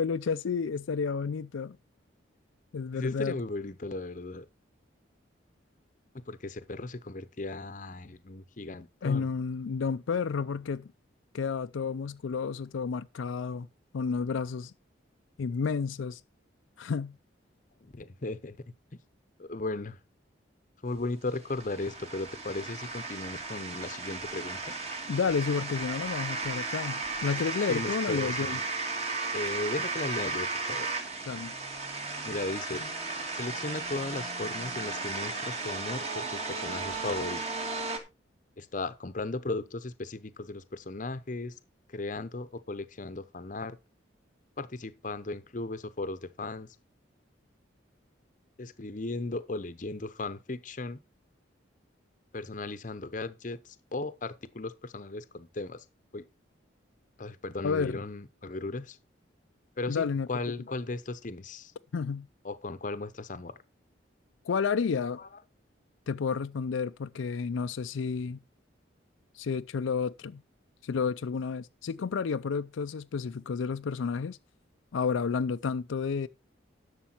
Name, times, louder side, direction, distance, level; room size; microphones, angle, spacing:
voice 1, 0.0-1.8 2.7-3.4 9.0-10.9 11.3-13.7 13.9-14.7 15.4-16.2 16.8-17.2 25.1-28.6 31.3-31.5 32.8-32.9 57.6-58.0 59.9-60.3 61.9-62.3 64.4-65.2 66.1-68.4 69.3-70.4 70.8-74.4 74.9-76.3, left 5 dB, 80° left, 0.4 m, -31 dB
voice 2, 2.9-4.5 6.1-9.3 17.8-18.6 19.4-20.0 20.8-24.7 27.7-28.6 29.3-30.9 32.2-32.8 33.3-37.4 38.6-41.6 41.9-43.8 44.6-46.7 48.6-51.0 52.3-55.8 56.1-56.2 57.2-59.0 59.8-61.7 62.4-63.6 65.2-65.3, left 2 dB, 40° left, 0.7 m, -36 dB
sound 1, 21.0-38.0, right 3 dB, 35° right, 2.0 m, -35 dB
11.5 x 6.7 x 4.4 m
head